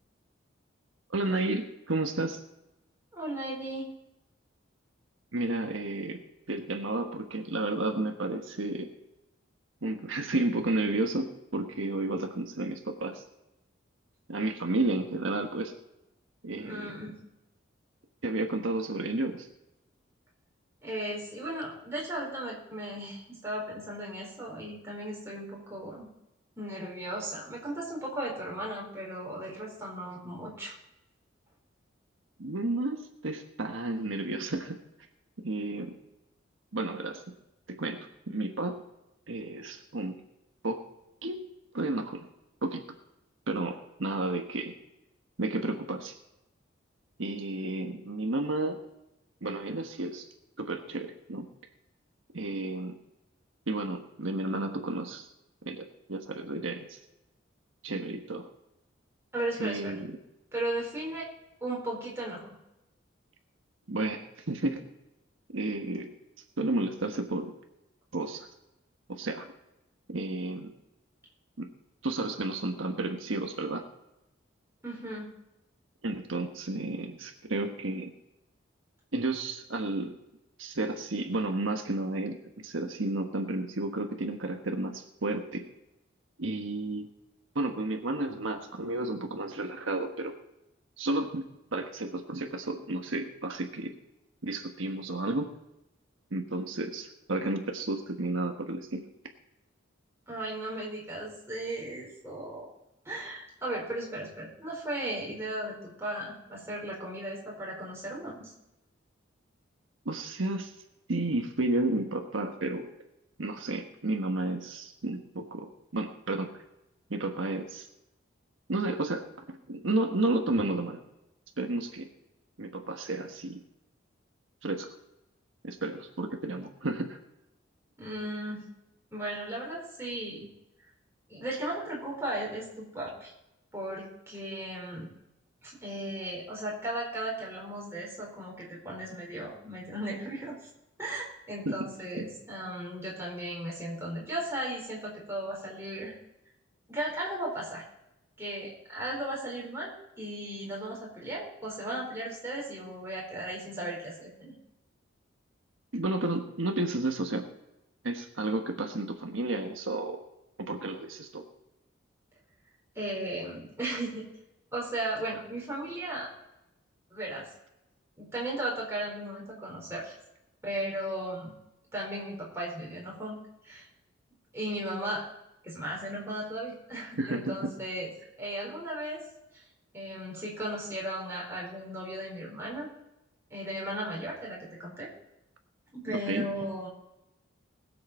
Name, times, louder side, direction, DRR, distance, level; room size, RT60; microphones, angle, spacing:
voice 1, 1.1-2.4 5.3-6.2 6.5-8.9 9.8-13.2 14.3-15.7 16.4-16.9 18.2-19.5 32.4-34.8 35.4-36.0 36.7-37.2 37.7-38.0 38.3-38.8 39.3-40.2 40.6-40.8 41.2-41.4 41.7-42.2 42.6-42.8 43.5-44.7 45.4-46.1 47.2-48.8 49.4-50.2 50.6-51.5 52.3-53.0 53.7-55.3 55.6-57.0 57.8-58.5 59.6-60.2 63.9-64.2 64.5-64.9 65.5-66.1 66.6-67.5 68.1-68.4 69.1-69.5 70.1-70.7 71.6-71.7 72.0-73.8 76.0-78.1 79.1-80.1 80.6-82.4 82.6-85.6 86.4-87.1 87.5-90.4 91.0-93.9 94.4-95.5 96.3-99.0 110.0-110.7 111.1-112.9 113.4-116.5 117.1-117.9 118.7-119.2 119.7-121.0 121.6-122.1 122.6-123.6 124.6-124.9 125.6-127.2 141.6-141.9 142.2-142.3 155.9-157.5 158.0-160.2 160.6-161.4 177.2-177.7 186.1-186.5, right 2 dB, 80° right, 4 dB, 1.3 m, -32 dB
voice 2, 3.1-3.9 16.6-17.2 20.8-26.1 26.6-30.7 59.3-60.0 60.5-61.3 61.6-62.4 74.8-75.3 100.3-102.7 103.0-108.5 128.0-128.7 129.1-130.5 131.3-133.3 133.7-135.1 135.6-140.5 141.0-146.1 146.9-147.8 148.4-154.5 162.9-164.2 164.7-166.3 167.1-167.5 168.2-170.1 170.6-171.5 171.9-173.4 173.6-173.8 174.5-175.2 175.6-178.1 178.4-179.2 179.9-182.9 183.5-185.1 185.9-186.9, right 1 dB, 15° right, -4 dB, 4.4 m, -36 dB
20.5 x 7.7 x 4.3 m, 0.90 s
head